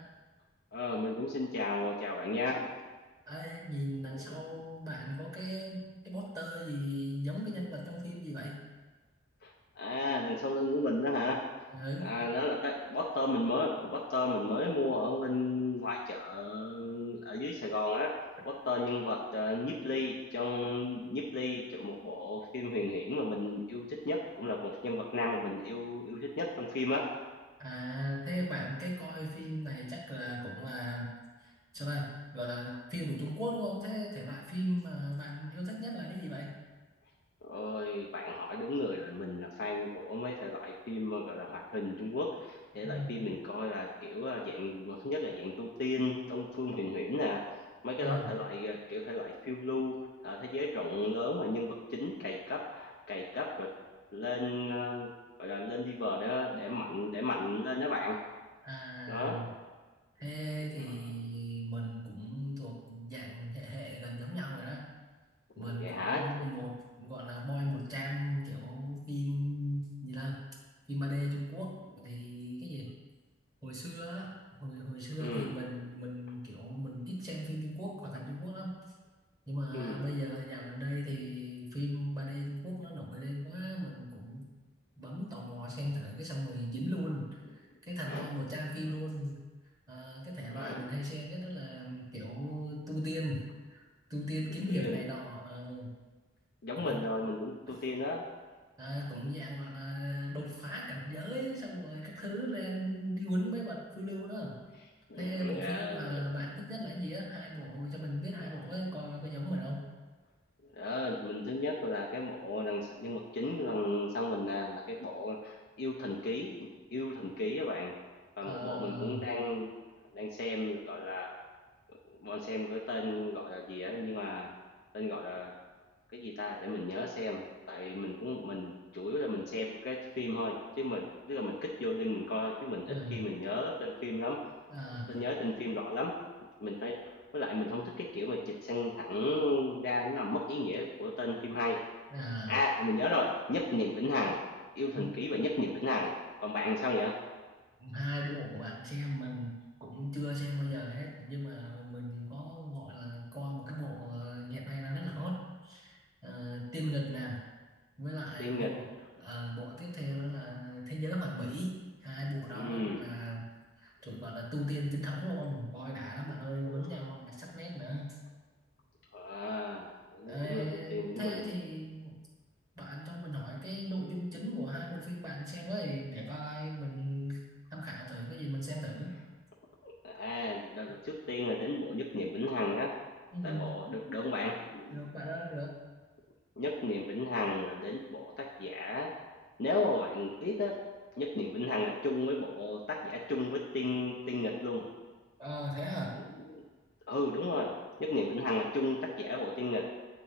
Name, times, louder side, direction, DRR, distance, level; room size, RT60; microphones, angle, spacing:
voice 1, 0.7-2.7 4.2-4.4 9.4-11.4 12.0-18.1 18.4-27.0 37.5-47.4 47.8-50.0 50.2-53.7 54.1-55.1 55.4-58.2 59.1-59.4 60.8-60.9 65.6-66.2 75.2-75.5 79.7-80.0 88.1-88.3 90.5-90.9 94.7-95.0 96.6-98.2 105.1-106.2 110.8-117.9 118.4-119.7 120.1-121.3 122.2-124.5 124.9-125.6 126.1-131.5 131.8-134.4 135.1-136.1 136.6-141.8 142.5-144.4 144.8-146.1 146.4-147.1 158.4-158.7 162.5-163.0 166.6-166.8 169.1-171.4 179.8-182.9 183.4-185.0 186.6-189.1 189.6-190.7 191.2-194.9 196.4-196.6 197.1-197.7 198.0-199.8, left 2 dB, 60° left, -3 dB, 0.6 m, -34 dB
voice 2, 3.3-8.6 11.7-12.1 27.6-31.1 31.4-36.6 42.8-43.2 48.0-48.3 58.6-59.5 60.2-64.9 65.5-70.4 70.9-72.9 73.6-74.3 74.6-78.8 79.5-84.5 85.0-87.3 87.9-89.4 89.9-93.8 94.1-95.9 96.8-97.0 97.7-97.8 98.8-104.5 105.2-109.9 118.4-119.2 132.9-133.2 134.7-135.2 142.1-142.5 144.9-145.1 147.8-157.4 158.0-158.9 159.2-161.7 162.0-163.5 163.8-168.1 170.3-172.2 172.7-177.4 177.7-179.2 183.3-183.8 184.9-185.7 195.4-196.1, equal, 20° right, -3 dB, 1.4 m, -38 dB
8.5 x 3.0 x 5.6 m, 1.3 s
head